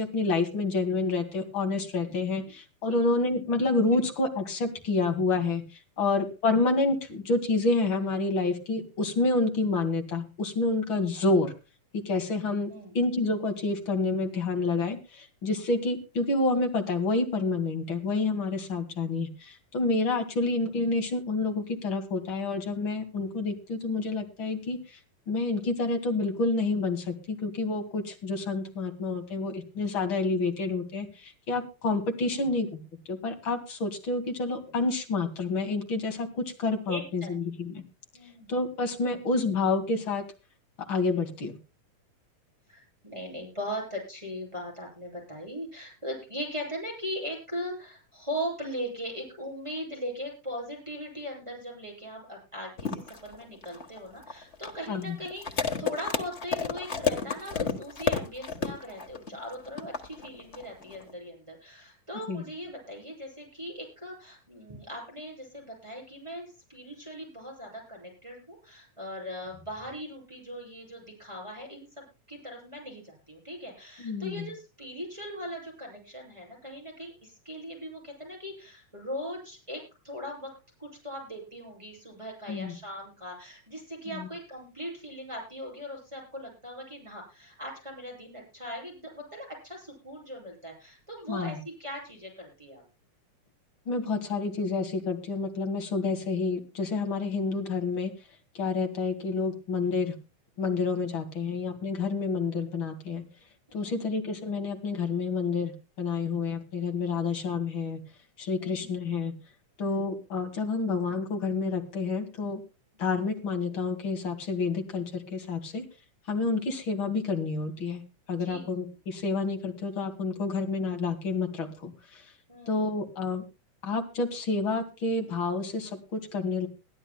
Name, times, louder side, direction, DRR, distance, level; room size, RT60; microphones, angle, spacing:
voice 1, 0.0-5.6 6.0-11.5 12.0-12.7 12.9-25.0 25.3-32.7 33.1-37.8 38.5-40.2 40.9-41.5 54.9-55.2 62.3-62.4 74.0-74.5 82.5-82.7 84.1-84.3 91.3-91.6 93.9-98.1 98.5-100.1 100.6-103.2 103.7-105.7 106.0-108.0 108.4-109.3 109.8-112.6 113.0-115.8 116.3-118.0 118.3-121.9 122.7-123.4 123.8-126.7, left 3 dB, 40° left, 4 dB, 2.6 m, -28 dB
voice 2, 32.3-32.6 34.6-34.7 36.9-37.3 38.1-38.5 39.0-39.3 42.7-80.5 80.8-92.8 103.7-104.1 108.6-108.9 118.3-118.7 122.5-122.9, equal, 10° right, -2 dB, 7.4 m, -39 dB
sound 1, 52.8-61.1, left 6 dB, 85° left, 0.6 m, -31 dB
21.5 x 13.0 x 2.2 m, 0.31 s
omnidirectional pair, 3.6 m